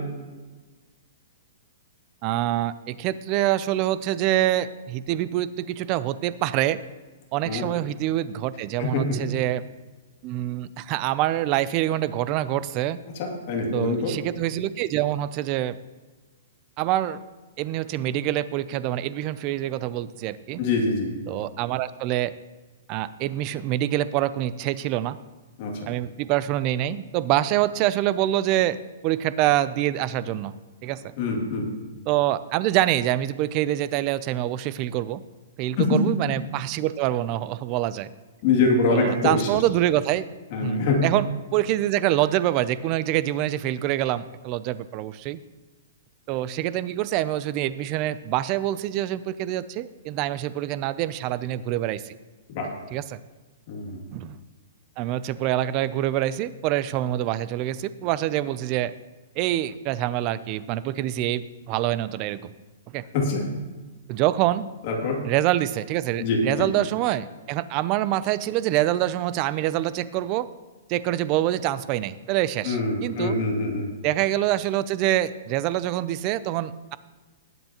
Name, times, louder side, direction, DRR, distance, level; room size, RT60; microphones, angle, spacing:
voice 1, 2.2-6.8 7.3-9.6 10.2-13.0 13.7-15.7 16.8-17.2 17.6-20.6 21.3-22.3 22.9-25.2 25.9-28.8 29.0-30.6 30.8-31.1 32.1-35.2 35.6-38.1 38.9-40.3 40.6-45.4 46.3-52.1 52.9-53.2 54.1-54.4 55.0-58.9 59.4-62.5 62.9-63.1 64.1-64.7 65.2-70.5 70.9-73.4 74.0-77.0, right 13 dB, 30° right, 16 dB, 0.4 m, -25 dB
voice 2, 8.8-9.2 13.2-14.1 20.6-21.1 25.6-25.9 31.2-31.7 35.8-36.1 38.4-39.5 40.5-41.0 52.5-52.7 53.7-54.0 63.1-63.5 64.8-65.2 66.2-66.7 72.6-73.9, left 3 dB, 40° left, 0 dB, 2.4 m, -24 dB
19.5 x 8.0 x 3.0 m, 1.3 s
hypercardioid pair, 160°, 0 cm